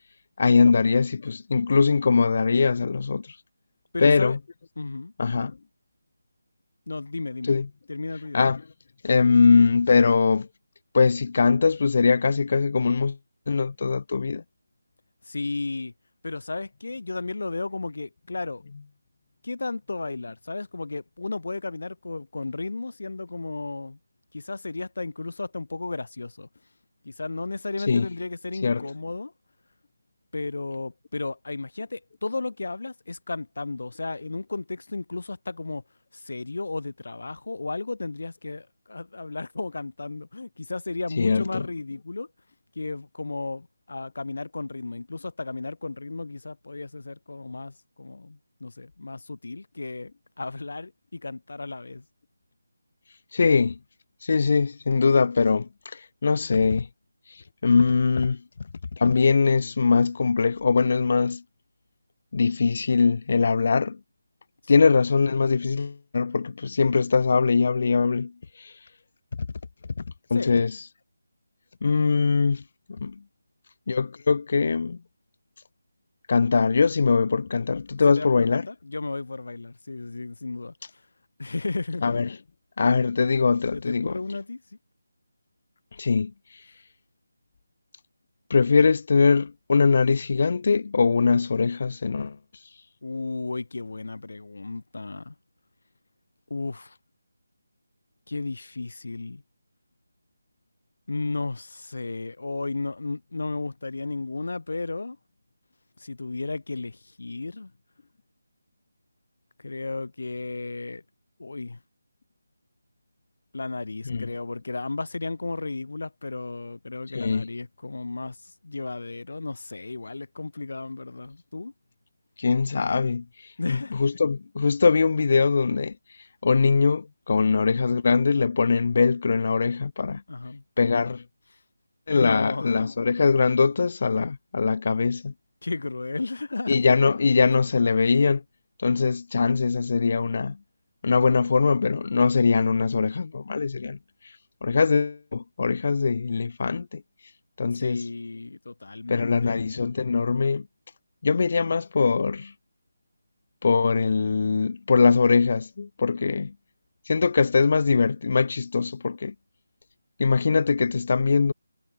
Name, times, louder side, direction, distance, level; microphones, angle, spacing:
voice 1, 0.4-3.4 4.0-4.4 5.2-5.6 7.4-7.7 8.3-8.6 9.0-10.5 10.9-13.2 13.5-14.4 27.8-28.1 28.6-28.9 41.2-41.7 53.3-53.8 54.2-56.9 57.3-58.4 59.0-61.4 62.3-64.0 64.7-68.9 69.4-69.5 70.3-70.9 71.8-72.6 72.9-73.2 73.9-75.0 76.3-78.7 82.0-82.4 82.8-84.2 85.9-86.7 88.5-92.8 114.1-114.3 117.1-117.5 122.4-130.2 130.8-131.2 132.1-135.3 136.7-138.4 138.8-140.6 141.0-147.0 147.6-148.1 149.1-150.7 151.2-152.5 153.6-156.5 157.1-159.3 160.2-161.5, left 4 dB, 40° left, 1.9 m, -22 dB
voice 2, 3.9-4.4 4.8-5.1 6.9-7.5 7.9-8.4 15.3-15.9 16.2-18.6 19.4-24.0 24.3-26.5 27.0-29.3 30.3-35.8 36.1-42.3 42.7-50.1 50.4-52.0 64.7-64.8 70.3-70.7 78.1-80.7 81.4-82.1 83.7-84.6 93.0-95.3 96.5-97.0 98.3-99.4 101.1-105.2 106.0-107.7 109.6-111.0 111.4-111.8 113.5-118.4 118.6-121.7 123.6-123.9 130.3-130.6 132.1-132.8 135.6-136.8 147.8-149.7, left 3 dB, 65° left, 3.1 m, -33 dB
figure-of-eight pair, 175°, 0 cm